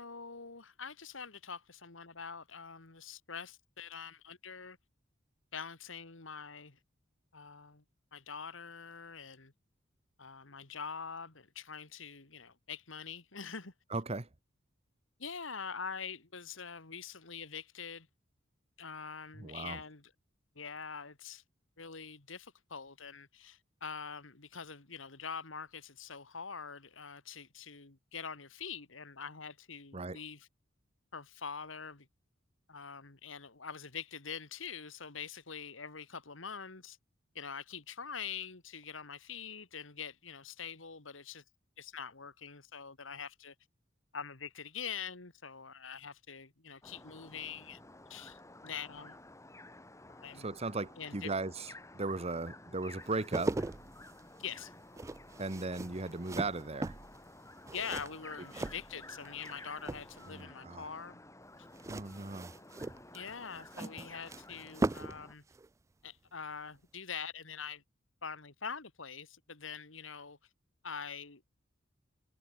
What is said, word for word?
So I just wanted to talk to someone about um, the stress that I'm under balancing my uh, my daughter and uh, my job and trying to you know make money. Okay. Yeah, I was uh, recently evicted, um, Wow. and yeah, it's really difficult. And um, because of you know the job markets, it's so hard uh, to to get on your feet, and I had to Right. leave her father. Um, and I was evicted then too. So basically, every couple of months, you know, I keep trying to get on my feet and get, you know, stable, but it's just it's not working. So then I have to. I'm evicted again, so I have to, you know, keep moving. And now I'm So it sounds like in you different. guys there was a there was a breakup Yes, and then you had to move out of there. yeah, we were evicted, so me and my daughter had to live in Oh my god. car. Oh no. Yeah, so we had to. Um, eh, uh, do that, and then I finally found a place. But then, you know, I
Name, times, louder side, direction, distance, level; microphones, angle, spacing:
voice 1, 0.0-4.8 5.5-6.8 7.3-7.8 8.1-9.5 10.2-13.7 15.2-18.1 18.8-20.1 20.6-21.4 21.8-30.5 31.1-32.1 32.7-37.0 37.3-41.4 41.8-43.5 44.1-47.8 48.1-49.2 50.1-50.5 51.0-51.3 54.4-54.7 57.7-61.2 63.1-65.4 66.0-67.8 68.2-70.4 70.8-71.4, left 6 dB, 90° left, 2.3 m, -44 dB
voice 2, 13.9-14.3 19.3-19.8 29.9-30.2 50.3-51.7 51.9-53.6 55.4-57.0 60.3-60.9 61.9-62.5, right 3 dB, 30° right, 1.2 m, -37 dB
sound 1, 46.8-65.3, left 2 dB, 15° left, 5.2 m, -53 dB
sound 2, 53.0-59.5 59.8-60.4 61.7-65.2 65.5-65.7, right 2 dB, 15° right, 0.3 m, -39 dB
head